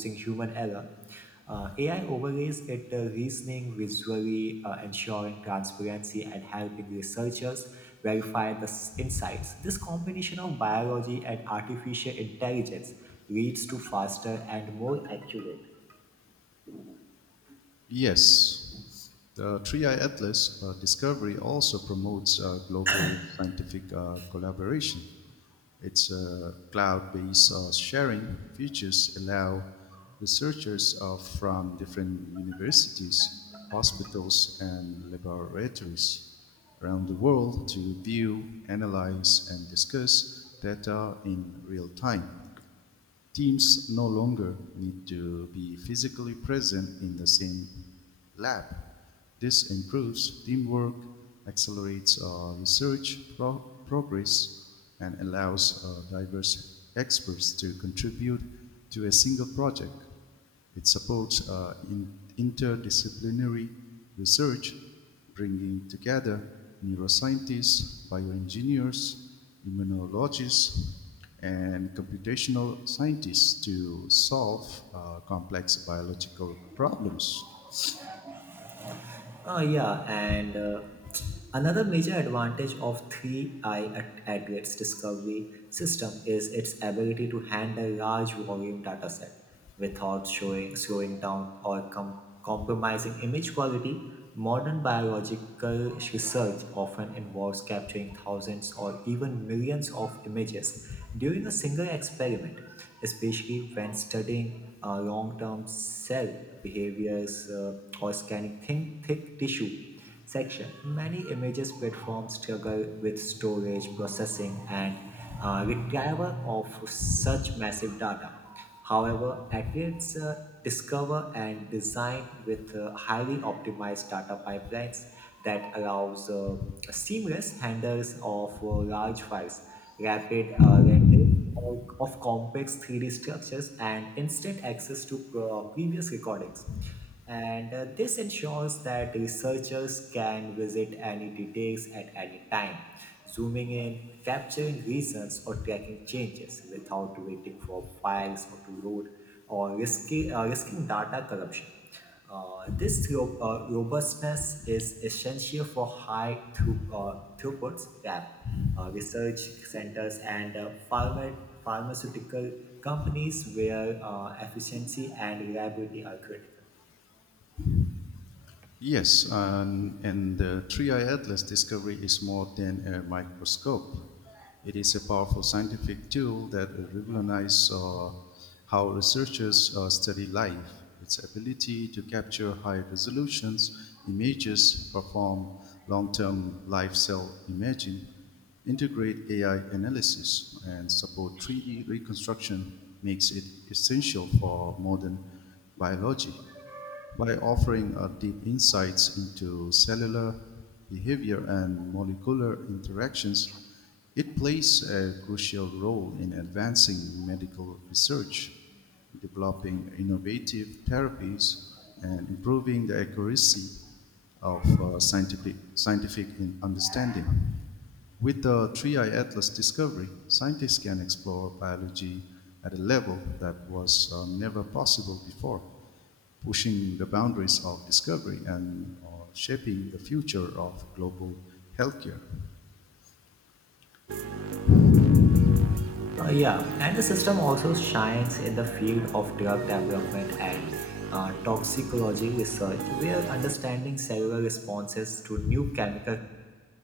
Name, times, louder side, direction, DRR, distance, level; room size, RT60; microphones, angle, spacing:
voice 1, 0.0-12.8 13.3-15.6 16.7-17.0 17.5-17.6 22.0-22.1 22.9-23.2 24.2-24.3 32.5-32.6 33.7-34.0 76.7-76.8 77.4-89.3 89.8-94.0 94.3-131.2 131.6-136.5 136.8-137.0 137.3-151.7 151.9-158.3 158.8-161.4 161.7-166.4 167.6-167.7 174.3-174.5 177.1-177.2 191.4-191.7 196.6-197.2 212.0-212.2 214.5-214.7 216.8-217.3 234.2-234.4 236.2-246.2, right 1 dB, 10° right, 9 dB, 0.4 m, -32 dB
voice 2, 17.9-18.6 18.9-19.1 19.4-25.0 25.8-29.6 30.2-33.3 33.7-36.2 36.8-40.3 40.6-42.3 43.3-47.7 48.4-48.6 49.4-50.9 51.6-53.6 53.9-54.5 55.0-56.6 57.0-58.4 58.9-59.9 60.8-62.1 62.4-63.7 64.2-64.7 65.4-66.4 66.8-69.2 69.6-70.9 71.4-77.4 77.7-78.0 81.2-81.4 101.1-101.2 115.4-115.5 117.0-117.4 128.7-128.9 130.6-131.4 136.7-137.0 145.5-145.6 152.7-153.1 156.6-156.8 158.5-158.9 163.0-163.1 167.6-167.9 168.8-174.0 174.6-178.1 178.4-180.7 181.1-185.5 185.9-188.0 188.6-192.7 193.0-193.4 193.7-195.2 195.8-196.3 197.1-200.4 200.9-203.5 204.2-208.5 209.3-211.6 212.0-213.7 214.4-217.6 218.2-222.2 222.6-225.6 226.4-231.4 231.8-232.5 234.7-235.8 245.4-245.6, left 8 dB, 65° left, 16 dB, 0.3 m, -28 dB
sound 1, 234.1-243.5, right 5 dB, 75° right, 0.4 m, -34 dB
12.5 x 4.4 x 7.3 m, 1.5 s
head